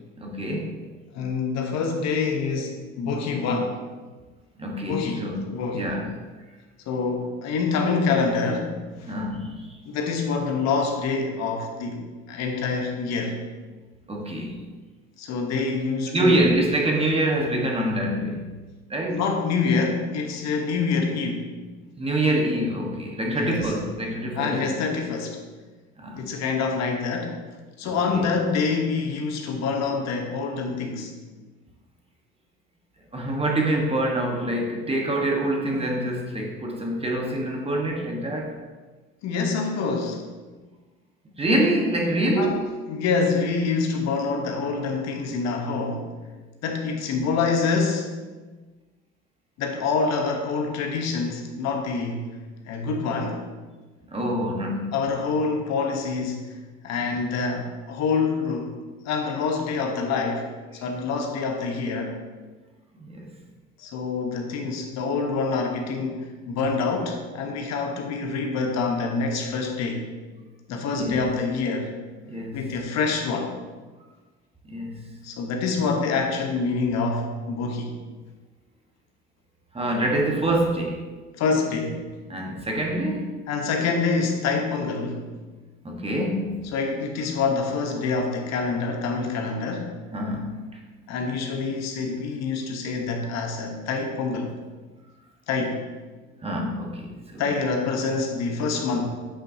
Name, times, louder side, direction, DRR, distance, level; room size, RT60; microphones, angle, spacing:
voice 1, 0.2-0.8 4.6-6.2 9.1-9.8 14.1-14.7 16.1-18.6 18.9-19.2 22.0-24.8 26.0-26.3 27.8-28.3 33.1-38.6 41.4-42.8 54.1-55.0 57.1-57.2 63.0-63.4 70.9-71.2 72.3-72.8 74.7-75.1 79.7-81.1 82.3-83.4 85.8-86.7 90.1-90.8 96.4-97.4, right 1 dB, 20° right, 0 dB, 1.4 m, -26 dB
voice 2, 1.1-3.8 4.9-5.9 6.9-8.8 9.8-13.5 15.2-16.5 19.1-21.6 23.2-23.7 24.4-25.4 26.2-27.4 27.8-31.1 35.7-35.9 39.2-40.2 42.4-42.6 42.9-46.1 46.6-48.1 49.6-52.4 52.7-53.4 54.9-56.6 56.8-58.8 59.0-62.2 63.8-70.1 70.7-72.0 72.5-73.6 75.2-78.0 81.4-82.0 83.5-85.3 86.7-89.9 91.1-94.6 95.5-95.9 97.4-99.1, left 4 dB, 60° left, 3 dB, 1.1 m, -26 dB
8.5 x 5.4 x 2.8 m, 1.3 s
supercardioid pair, 85°, 30 cm